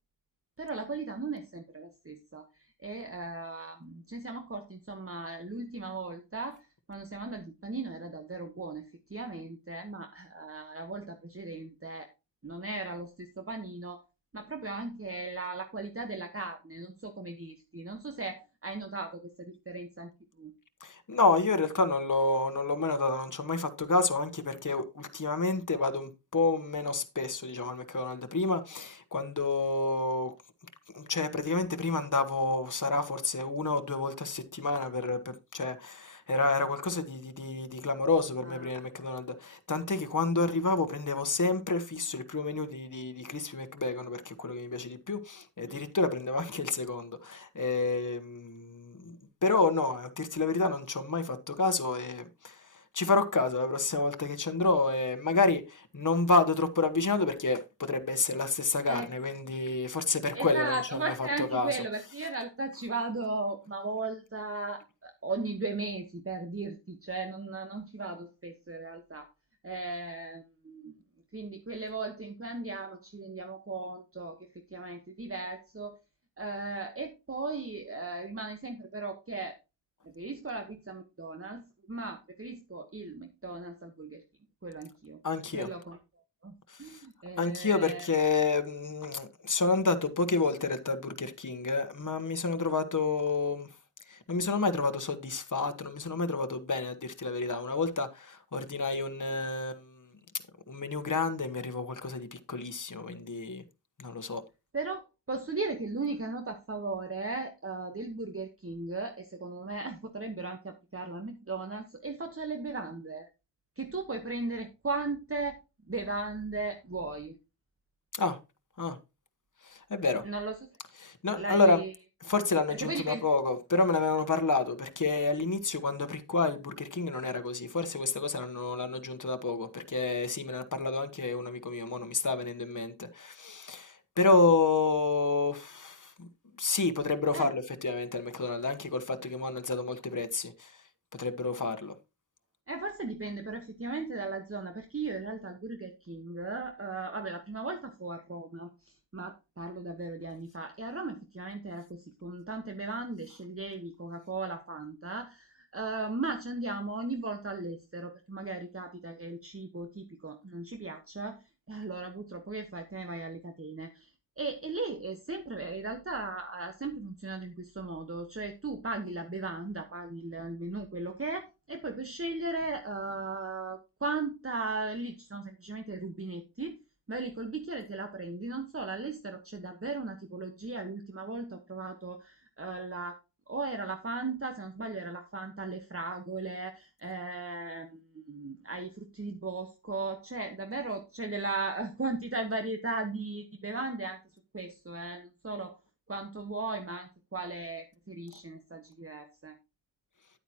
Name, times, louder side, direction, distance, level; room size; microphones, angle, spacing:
voice 1, 0.6-12.1 12.4-14.0 14.3-20.1 20.4-20.5 38.5-38.7 45.7-45.9 58.8-59.1 60.3-69.3 69.6-70.9 71.3-76.0 76.4-79.6 80.0-81.6 81.9-84.2 84.6-85.2 85.5-86.0 86.4-86.5 86.8-88.1 104.7-105.0 105.3-113.3 113.8-117.4 120.2-120.6 121.3-121.9 122.7-123.2 137.3-137.5 142.7-161.4 161.7-164.1 164.4-176.8 177.1-183.2 183.5-194.2 194.5-195.8 196.1-199.5, right 3 dB, 30° right, 1.3 m, -37 dB
voice 2, 20.8-30.3 30.9-49.2 49.4-52.6 52.9-60.8 61.2-61.7 85.2-85.7 86.9-87.0 87.4-93.7 94.1-100.0 100.7-103.6 104.0-104.4 118.1-118.4 118.8-119.0 119.7-120.2 121.0-121.8 122.2-136.3 136.6-140.7 141.2-141.9, left 3 dB, 40° left, 1.3 m, -29 dB
10.0 x 9.0 x 2.9 m
cardioid pair, 45°, 45 cm